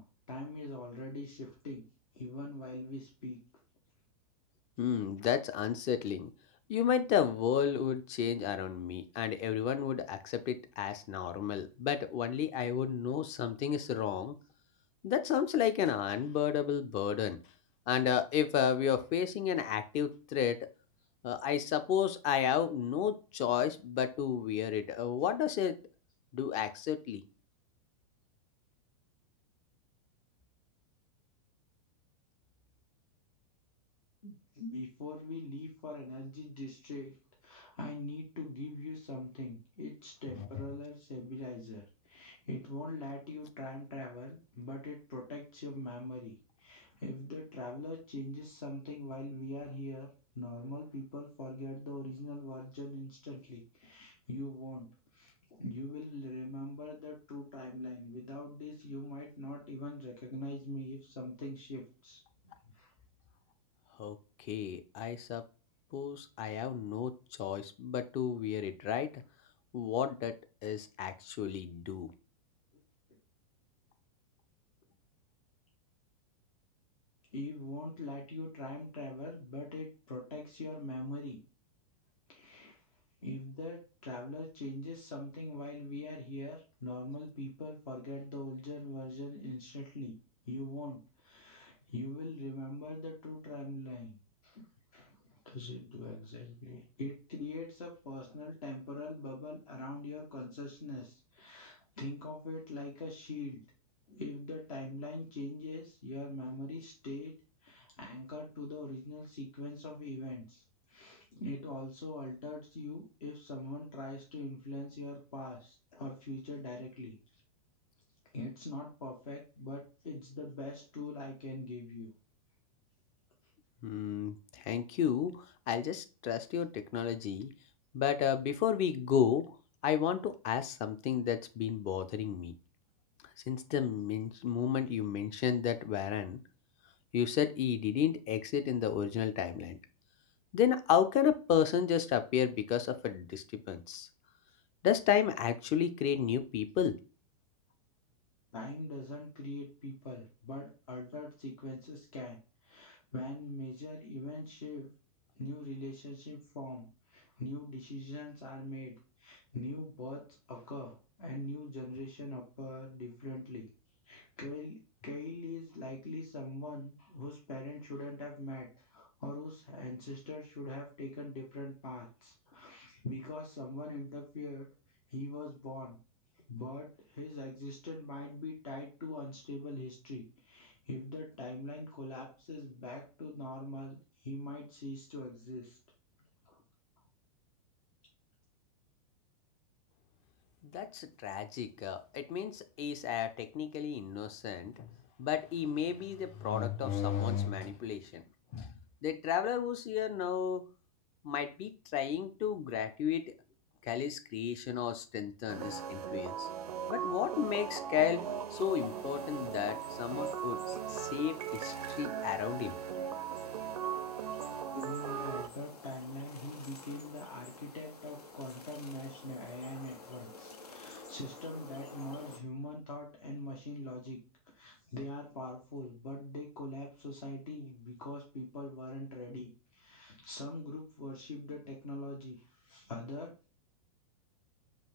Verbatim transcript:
Time is already shifting even while we speak. Hmm, that's unsettling. You meant the world would change around me and everyone would accept it as normal, but only I would know something is wrong. That sounds like an unbearable burden. And uh, if uh, we are facing an active threat, uh, I suppose I have no choice but to wear it. Uh, what does it do exactly? Before we leave for energy district, I need to give you something. It's temporal stabilizer. It won't let you time travel, but it protects your memory. If the traveler changes something while we are here, normal people forget the original version instantly. You won't. You will remember the true timeline. Without this, you might not even recognize me if something shifts. Okay, I suppose I have no choice but to wear it, right? What that is actually do. It won't let you time travel, but it protects your memory. If the traveler changes something while we are here, normal people forget the original version instantly. You won't. You will remember the true timeline. Does it do exactly? It creates a personal temporal bubble around your consciousness. Think of it like a shield. If the timeline changes, your memory stayed anchored to the original sequence of events. It also alters you if someone tries to influence your past or future directly. It's not perfect, but it's the best tool I can give you. Hmm, thank you. I'll just trust your technology. But uh, before we go, I want to ask something that's been bothering me. Since the men- moment you mentioned that Varane, you said he didn't exit in the original timeline. Then how can a person just appear because of a disturbance? Does time actually create new people? Time doesn't create people, but altered sequences can. When major events shift, new relationships form, new decisions are made, new births occur, and new generation appear differently. Kyle, Kyle is likely someone whose parents shouldn't have met or whose ancestors should have taken different paths. Because someone interfered, he was born. But his existence might be tied to unstable history. If the timeline collapses back to normal, he might cease to exist. That's tragic. Uh, it means he's uh, technically innocent, but he may be the product of someone's manipulation. The traveler who's here now might be trying to graduate Kali's creation or strengthen his influence. But what makes Kal so important that someone would save history around him? In the altered timeline, he became the architect of quantum mesh A I networks, system that merge human thought and machine logic. They are powerful, but they collapse society because people weren't ready. Some group worship the technology, other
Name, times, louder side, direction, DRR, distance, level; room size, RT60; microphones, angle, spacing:
voice 1, 0.0-1.8 2.1-3.4 34.2-37.2 37.4-50.1 50.3-54.9 55.1-62.9 77.3-81.4 82.3-82.8 83.2-90.1 90.4-94.6 94.9-103.6 104.1-107.3 107.6-117.2 118.3-122.1 148.5-154.9 155.4-160.2 160.5-163.7 164.0-174.7 175.1-176.0 176.5-185.8 186.4-186.6 194.9-195.0 214.7-224.2 224.5-233.5, left 2 dB, 70° left, 0 dB, 1.1 m, -43 dB
voice 2, 4.8-6.3 6.7-14.3 15.0-17.4 17.9-20.6 21.2-25.7 26.3-27.2 40.4-40.5 64.0-64.2 64.5-65.4 65.9-67.1 67.4-69.2 69.7-70.4 70.6-72.1 123.8-127.5 127.9-129.5 129.8-132.5 133.5-136.4 137.1-139.8 140.5-144.1 144.8-146.9 190.6-194.9 195.2-198.2 198.5-198.7 199.0-200.6 201.2-203.3 203.8-206.5 206.9-208.3 208.5-210.6 210.9-212.7, left 9 dB, 35° left, 11 dB, 0.5 m, -32 dB
sound 1, 205.5-215.5, right 9 dB, 80° right, 0.5 m, -39 dB
sound 2, 208.6-222.4, left 3 dB, 90° left, 0.7 m, -52 dB
5.0 x 2.4 x 3.5 m, 0.34 s
hypercardioid pair, 105°, 19 cm